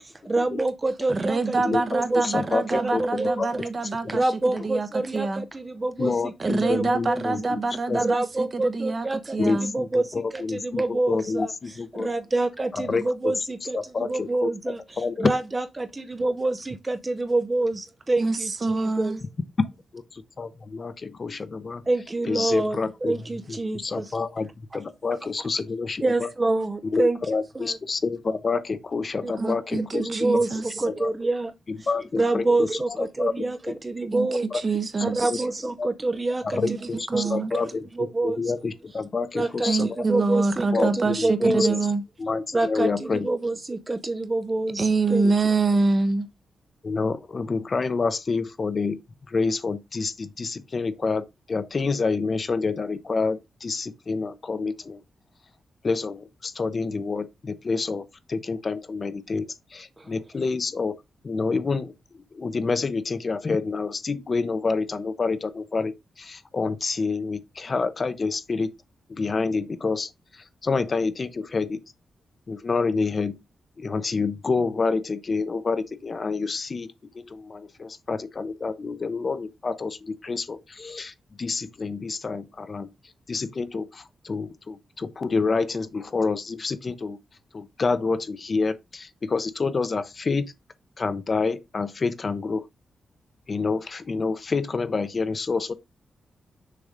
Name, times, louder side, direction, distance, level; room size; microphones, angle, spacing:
voice 1, 0.3-1.6 1.9-3.7 4.1-6.1 6.4-7.3 7.9-11.5 11.9-14.8 15.2-19.2 21.9-24.1 26.0-27.2 27.5-27.8 29.2-29.6 29.9-31.5 32.2-33.6 33.8-34.5 35.0-36.6 37.1-37.6 38.0-38.4 39.3-41.7 42.5-45.3 60.0-60.1, right 2 dB, 20° right, 0.6 m, -27 dB
voice 2, 1.1-5.4 6.4-9.7 18.2-19.2 29.4-30.8 34.1-35.4 36.6-36.8 37.1-37.5 39.6-42.0 44.8-46.3, right 3 dB, 35° right, 1.0 m, -26 dB
voice 3, 2.1-3.0 3.4-3.5 6.0-7.6 7.9-8.0 9.4-12.1 12.7-13.3 13.7-15.3 19.6-19.7 19.9-21.8 22.3-23.2 23.5-26.3 26.9-30.4 30.9-31.1 31.7-33.3 33.7-33.8 34.5-34.6 35.1-35.4 35.8-35.9 36.4-40.0 40.7-41.8 42.2-43.3 46.8-49.0 49.3-55.0 55.8-68.7 69.1-71.8 72.5-73.4 73.8-82.9 83.3-87.2 87.5-90.5 91.0-92.7 93.5-95.7, left 4 dB, 35° left, 0.7 m, -28 dB
6.7 x 3.9 x 5.1 m
wide cardioid pair, 130°, 0 cm